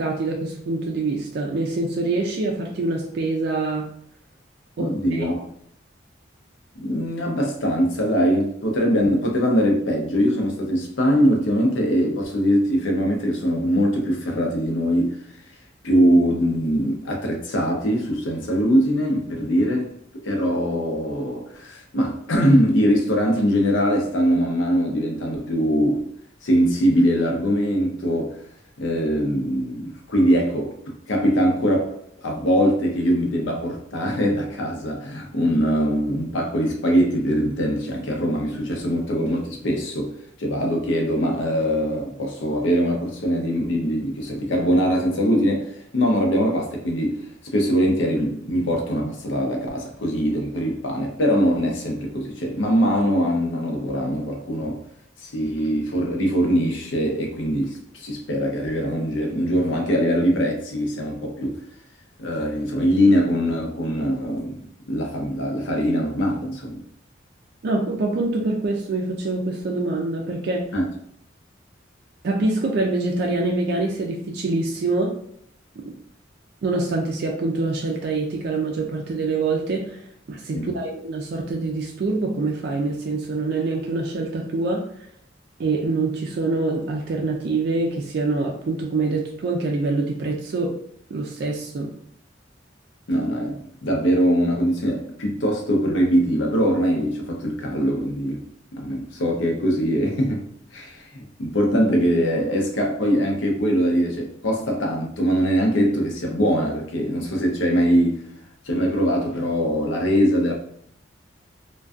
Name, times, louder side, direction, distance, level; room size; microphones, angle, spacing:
voice 1, 0.0-3.8 4.8-5.4 67.6-70.7 72.2-75.1 76.6-80.0 80.3-84.8 85.6-90.7 91.1-91.9, right 3 dB, 60° right, 0.3 m, -25 dB
voice 2, 4.8-5.4 6.8-15.2 15.8-19.9 20.2-26.0 26.4-28.4 28.8-30.7 31.1-40.1 40.4-47.2 47.5-54.8 55.2-61.6 62.2-64.6 64.9-66.8 70.7-70.9 80.5-80.7 93.1-98.4 98.7-100.4 100.7-108.2 108.6-110.5, equal, 90° left, 0.6 m, -22 dB
2.5 x 2.2 x 2.3 m
head